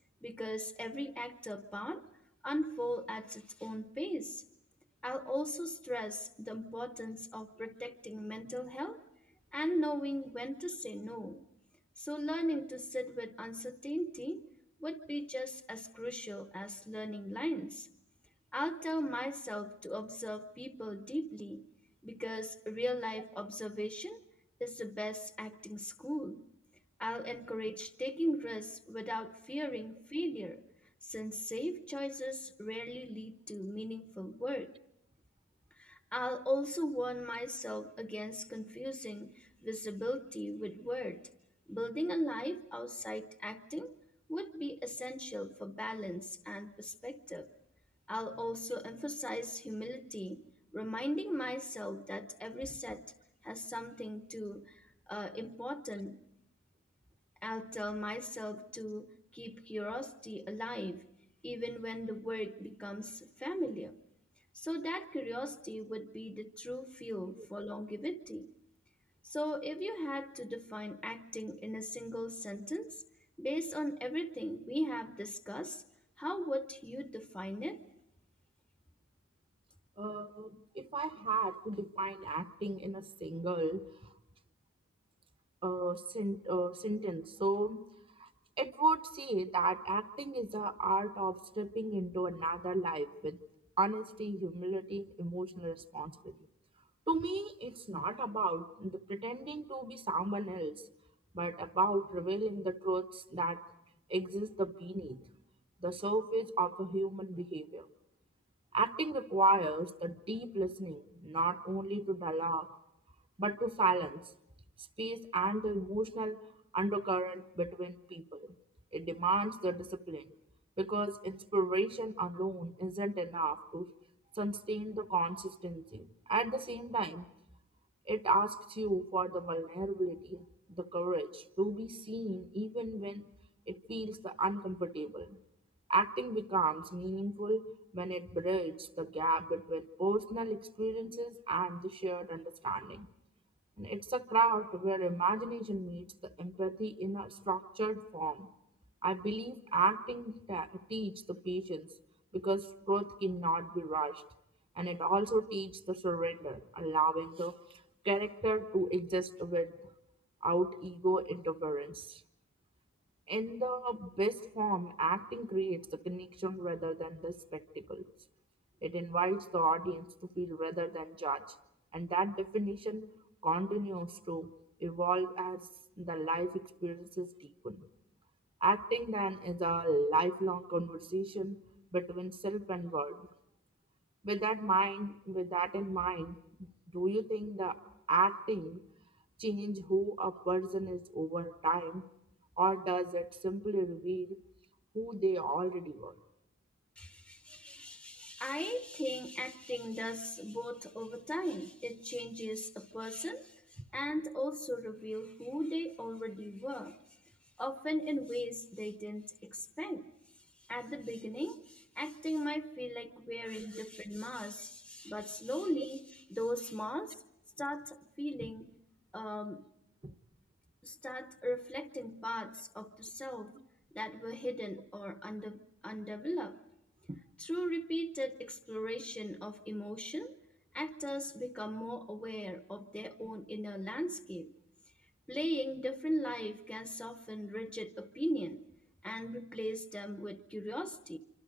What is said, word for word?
because every actor part unfolds at its own pace. I'll also stress the importance of protecting mental health and knowing when to say no. So, learning to sit with uncertainty would be just as crucial as learning lines. I'll tell myself to observe people deeply because real life observation is the best acting school. I'll encourage taking risks without fearing failure, since safe choices rarely lead to meaningful work. I'll also warn myself against confusing visibility with worth. Building a life outside acting would be essential for balance and perspective. I'll also emphasize humility, reminding myself that every set has something to uh, important. I'll tell myself to keep curiosity alive even when the work becomes familiar. So that curiosity would be the true fuel for longevity. So if you had to define acting in a single sentence based on everything we have discussed, how would you define it? Uh, if I had to define acting in a single uh, sen- uh, sentence, so it would say that acting is the art of stepping into another life with honesty, humility, emotional responsibility. To me, it's not about the pretending to be someone else, but about revealing the truths that exist the beneath the surface of a human behavior. Acting requires the deep listening, not only to dialogue, but to silence, space, and the emotional undercurrent between people. It demands the discipline because inspiration alone isn't enough to sustain the consistency. At the same time, it asks you for the vulnerability, the courage to be seen even when it feels the uncomfortable. Acting becomes meaningful when it bridges the gap between personal experiences and the shared understanding. And it's a craft where imagination meets the empathy in a structured form. I believe acting ta- teaches the patience because truth cannot be rushed, and it also teaches the surrender, allowing the character to exist without ego interference. In the best form, acting creates the connection rather than the spectacles. It invites the audience to feel rather than judge, and that definition continues to evolve as the life experiences deepen. Acting then is a lifelong conversation between self and world. With that mind, with that in mind, do you think the acting change who a person is over time, or does it simply reveal who they already were? I think acting does both over time. It changes a person and also reveal who they already were, often in ways they didn't expect. At the beginning, acting might feel like wearing different masks, but slowly those masks start feeling um, start reflecting parts of the self that were hidden or under, undeveloped. Through repeated exploration of emotion, actors become more aware of their own inner landscape. Playing different life can soften rigid opinion and replace them with curiosity.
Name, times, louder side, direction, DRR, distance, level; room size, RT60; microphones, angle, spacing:
voice 1, 0.2-2.0 2.4-4.4 5.0-9.0 9.5-11.4 12.0-14.4 14.8-17.9 18.5-21.6 22.0-24.2 24.6-26.4 27.0-30.6 31.0-34.7 35.8-41.2 41.7-43.9 44.3-47.5 48.1-50.4 50.7-53.0 53.4-56.2 57.4-61.0 61.4-64.0 64.5-68.5 69.2-73.0 73.4-75.8 76.2-77.8 197.0-207.0 207.6-210.0 210.7-217.2 217.6-218.7 219.1-219.6 220.8-223.6 223.9-226.6 227.4-230.3 230.7-234.5 235.3-238.6 239.0-241.2, equal, 5° left, 7 dB, 0.9 m, -39 dB
voice 2, 80.0-83.8 85.6-87.8 88.2-88.3 88.6-93.4 93.8-96.3 97.1-100.8 101.3-103.6 104.1-105.2 105.8-107.9 108.7-112.7 113.4-114.2 115.0-116.4 116.7-118.5 118.9-120.3 120.8-123.9 124.3-127.3 128.1-130.4 130.7-133.2 133.7-135.4 135.9-137.6 137.9-143.1 143.8-148.5 149.0-151.9 152.3-154.2 154.7-157.5 158.0-159.7 160.4-162.2 163.3-168.0 168.8-170.0 170.3-171.4 171.9-173.0 173.4-174.5 174.8-175.6 176.0-177.8 178.6-181.6 181.9-183.2 184.2-186.4 186.9-187.7 188.1-188.8 189.4-192.1 192.6-194.4 194.9-196.1 218.4-218.5 220.0-220.1 227.1-227.2, right 2 dB, 25° right, 10 dB, 1.0 m, -34 dB
26.5 x 25.5 x 5.2 m, 0.81 s
head